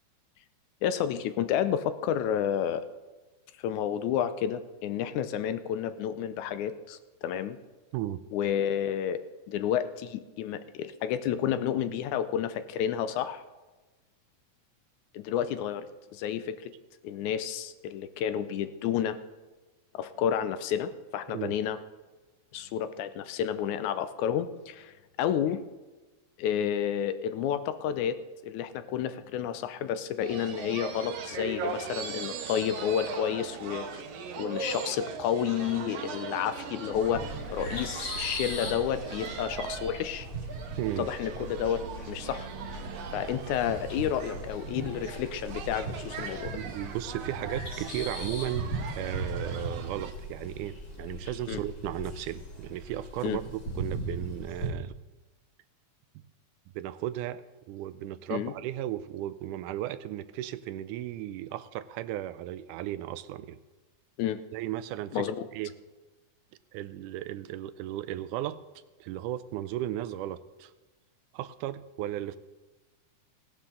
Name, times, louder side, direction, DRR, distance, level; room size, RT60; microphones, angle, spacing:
voice 1, 0.8-2.9 3.6-7.6 8.3-13.4 15.1-16.7 17.0-19.2 19.9-21.8 22.5-25.6 26.4-34.0 34.4-40.3 41.0-42.5 42.7-42.8 43.1-46.6 51.5-51.6 53.2-53.4 58.3-58.5 64.2-64.4 65.1-65.5, left 9 dB, 80° left, 12 dB, 2.0 m, -30 dB
sound 1, 30.2-50.1, right 5 dB, 65° right, 1.8 m, -40 dB
sound 2, 36.9-54.7, right 1 dB, 50° left, 4.1 m, -39 dB
voice 2, 46.5-53.4 53.8-54.9 56.2-56.3 56.8-57.4 57.7-63.6 64.5-65.3 65.5-65.7 66.7-68.6 69.0-70.7 71.3-72.4, right 13 dB, 85° right, 14 dB, 2.1 m, -35 dB
17.0 x 11.5 x 3.8 m, 1.2 s
omnidirectional pair, 3.6 m